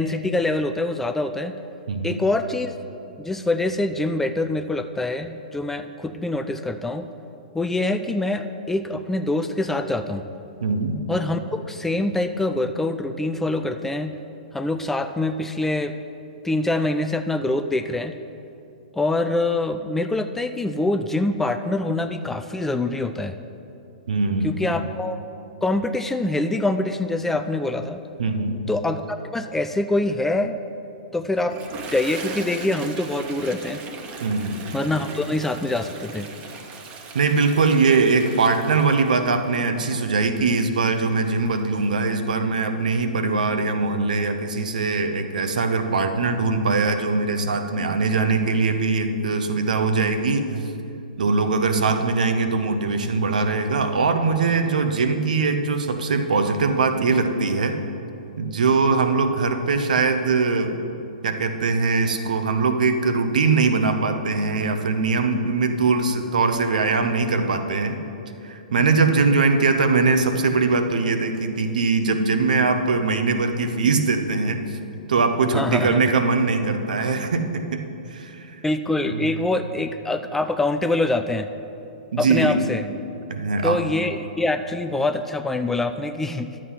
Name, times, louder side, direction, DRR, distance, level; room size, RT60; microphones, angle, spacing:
voice 1, 0.0-1.5 2.0-2.8 3.2-7.1 7.5-10.3 11.1-14.1 14.5-15.9 16.4-18.1 18.9-23.3 24.4-25.2 25.6-28.0 28.7-30.6 31.1-31.6 31.9-33.8 34.7-36.3 75.5-76.0 78.6-81.5 82.2-82.8 83.6-86.5, left 2 dB, 5° left, 8 dB, 0.3 m, -24 dB
voice 2, 1.9-2.2 10.6-11.0 24.1-24.7 28.2-28.6 34.2-34.6 37.1-50.5 51.2-57.8 58.4-60.8 61.2-68.0 68.4-74.8 75.1-77.8 78.1-78.6 79.1-79.3 82.1-82.6 83.3-83.8, right 4 dB, 65° right, 7 dB, 0.9 m, -21 dB
Toilet flush, 31.4-41.9, right 4 dB, 30° right, 1.0 m, -39 dB
11.0 x 7.5 x 5.5 m, 2.7 s
figure-of-eight pair, 115°, 5 cm